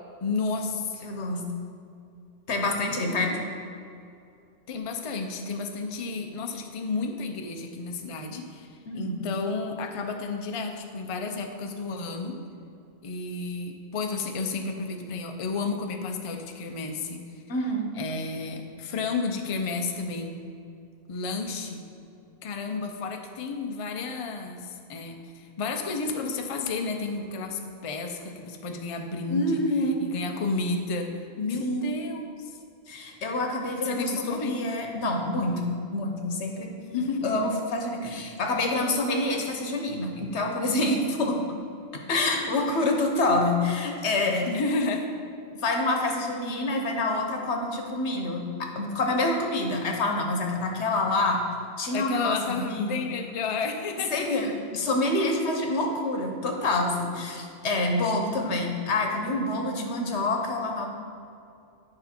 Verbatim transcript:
Nossa, eu gosto. Tem bastante aí perto? Tem bastante, tem bastante. Nossa, acho que tem muita igreja aqui na cidade. Então acaba tendo direto, tipo, em várias épocas do ano. E pois eu, se- eu sempre aproveito pra ir. Eu, eu amo comer pastel de quermesse. Uhum. É, frango de quermesse também. Lanche. Caramba, fora que tem várias. é, várias coisinhas pra você fazer, né? Tem aquelas pescas que você pode ganhar brinde e Uhum. ganhar comida. Meu Sim. Deus! Eu acabei Você virando tem costume? sommelier. Não, muito, muito. Sempre amo festa junina. Eu acabei virando sommelier de festa junina. Então, por exemplo, loucura total, né? É, vai numa festa junina e vai na outra, come tipo milho. Ah, come a mesma comida. Aí fala, não, mas naquela lá tinha um Aquela lá negócio tava bem ali. melhor. Sei, sommelier de festa junina. Loucura, total, assim. É, bolo também. Ai, comi um bolo de mandioca lá na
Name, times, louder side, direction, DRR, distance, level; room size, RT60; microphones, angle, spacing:
voice 1, 0.2-1.0 3.0-3.4 4.7-12.3 13.0-17.4 18.0-20.4 21.1-21.8 22.4-29.6 29.9-32.6 33.8-34.6 36.9-37.5 44.5-45.1 51.9-54.5, left 4 dB, 40° left, 4 dB, 0.6 m, -32 dB
voice 2, 1.0-1.4 2.5-3.5 8.9-9.2 17.5-17.9 29.3-30.0 31.6-31.9 32.9-36.7 37.2-41.4 42.1-44.5 45.6-48.4 48.7-51.4 51.8-53.0 54.1-60.9, left 2 dB, 80° left, 2 dB, 1.3 m, -27 dB
9.7 x 5.4 x 4.4 m, 2.5 s
omnidirectional pair, 1.1 m